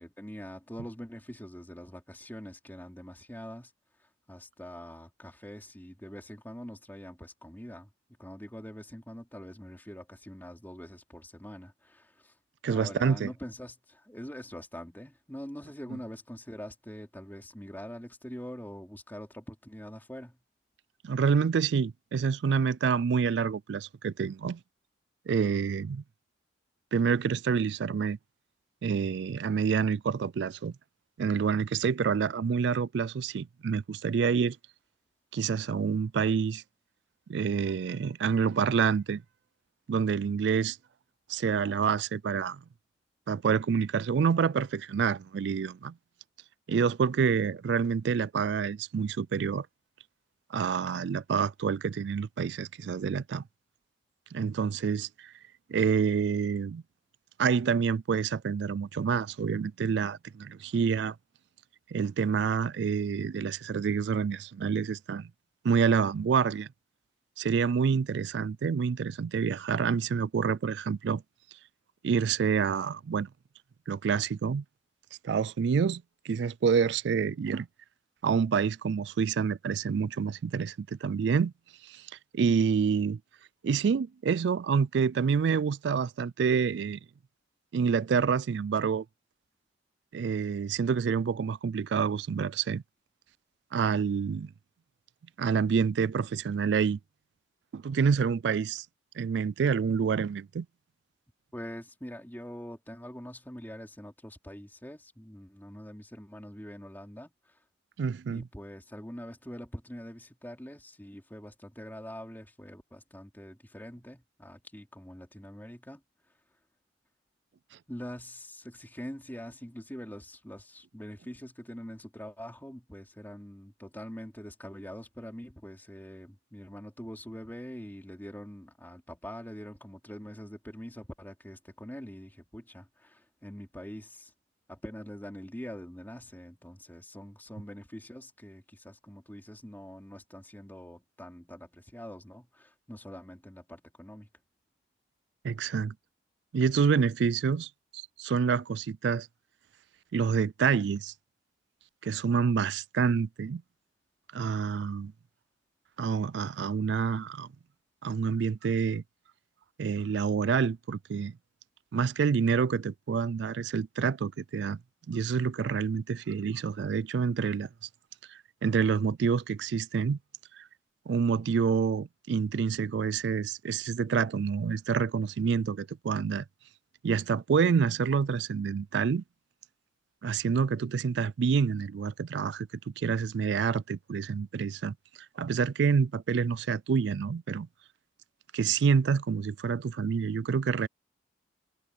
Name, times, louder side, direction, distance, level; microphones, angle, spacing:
voice 1, 0.0-3.7 4.0-7.9 8.2-12.4 12.7-20.4 101.5-107.6 108.3-116.0 117.9-134.3 134.7-144.3, equal, 10° left, 3.6 m, -44 dB
voice 2, 12.6-13.3 21.0-24.6 25.3-26.0 26.9-28.2 28.8-30.8 31.2-34.6 35.3-36.6 37.3-39.2 39.9-40.8 41.3-42.6 43.3-45.9 46.7-49.7 50.5-53.4 54.3-55.3 55.7-56.8 57.4-61.2 61.9-65.3 65.6-66.7 67.4-71.2 72.0-73.3 73.9-74.6 75.2-77.7 78.2-81.5 81.9-82.0 82.3-83.2 83.6-87.0 87.7-89.0 90.1-92.8 93.7-94.5 95.4-97.0 97.7-98.9 99.2-100.7 108.0-108.5 145.4-145.9 146.5-149.3 150.1-151.1 152.0-153.6 154.3-155.1 156.0-157.5 158.0-159.0 159.8-161.3 161.9-164.8 165.1-167.7 168.3-170.2 170.6-170.7 171.1-176.4 177.0-179.2 180.2-182.7 183.0-185.0 185.4-187.7 188.5-190.9, right 6 dB, 70° right, 0.3 m, -27 dB
head